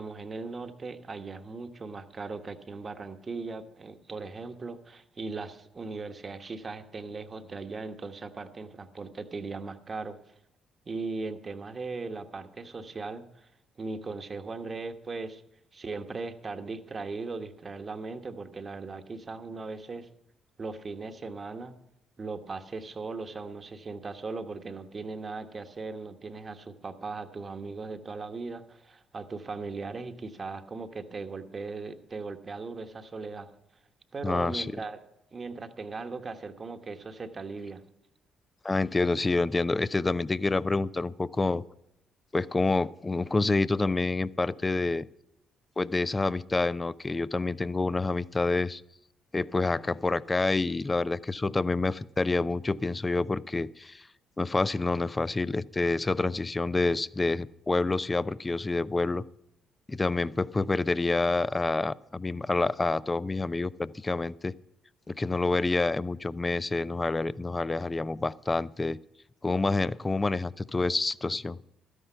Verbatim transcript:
En el norte, allá es mucho más caro que aquí en Barranquilla, eh, por ejemplo, y las universidades quizás estén lejos de allá, entonces aparte en transporte te iría más caro. Y en temas de la parte social, mi consejo, Andrés, pues siempre estar distraído, distraer la mente, porque la verdad quizás uno a veces los fines de semana lo pase solo, o sea, uno se sienta solo porque no tiene nada que hacer, no tienes a sus papás, a tus amigos de toda la vida, a tus familiares y quizás como que te golpee, te golpea duro esa soledad. Pero Ah, sí. mientras, mientras tengas algo que hacer, como que eso se te alivia. Ah, entiendo, sí, yo entiendo. Este también te quería preguntar un poco, pues como un consejito también en parte de, pues de esas amistades, ¿no? Que yo también tengo unas amistades, eh, pues acá por acá y la verdad es que eso también me afectaría mucho, pienso yo, porque no es fácil, no, no es fácil, este, esa transición de, de pueblo a ciudad, porque yo soy de pueblo y también pues, pues perdería a, a, mi- a la- a todos mis amigos prácticamente porque no lo vería en muchos meses, nos, ale- nos alejaríamos bastante. ¿Cómo, maje- cómo manejaste tú esa situación?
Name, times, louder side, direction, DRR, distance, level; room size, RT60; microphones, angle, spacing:
voice 1, 0.0-10.2 10.9-13.5 13.8-15.4 15.7-20.1 20.6-21.7 22.2-33.5 34.1-35.0 35.3-37.8, right 4 dB, 40° right, 8 dB, 1.2 m, -38 dB
voice 2, 34.2-34.8 38.6-41.6 42.3-45.1 45.8-48.8 49.3-54.1 54.4-59.2 59.9-64.5 65.1-69.0 69.4-71.6, left 3 dB, 25° left, 18 dB, 0.5 m, -28 dB
13.0 x 10.0 x 5.7 m, 0.83 s
hypercardioid pair, 50°, 0 cm